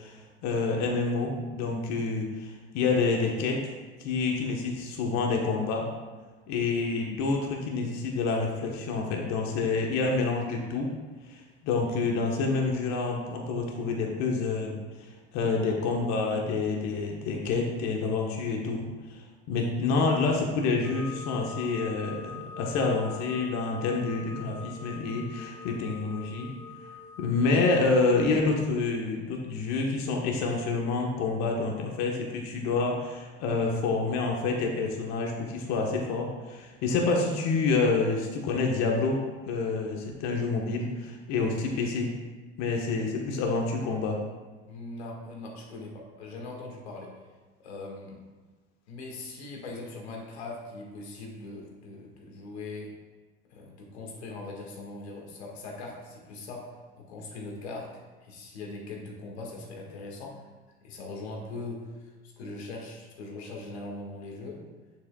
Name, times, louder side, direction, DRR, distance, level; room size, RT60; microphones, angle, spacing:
voice 1, 0.0-3.6 4.0-5.9 6.5-10.9 11.3-14.8 15.3-19.2 19.5-26.5 27.2-39.2 39.4-42.1 42.6-44.2, left 4 dB, 55° left, 0 dB, 1.2 m, -28 dB
sound 1, 20.8-28.3, left 5 dB, 35° left, 2.0 m, -44 dB
voice 2, 44.7-47.1 47.6-48.2 48.9-52.9 53.5-56.7 57.0-57.9 58.2-60.4 60.8-62.1 62.4-64.6, left 2 dB, 80° left, 0 dB, 1.7 m, -40 dB
8.1 x 7.2 x 2.3 m, 1.3 s
hypercardioid pair, 75°, 32 cm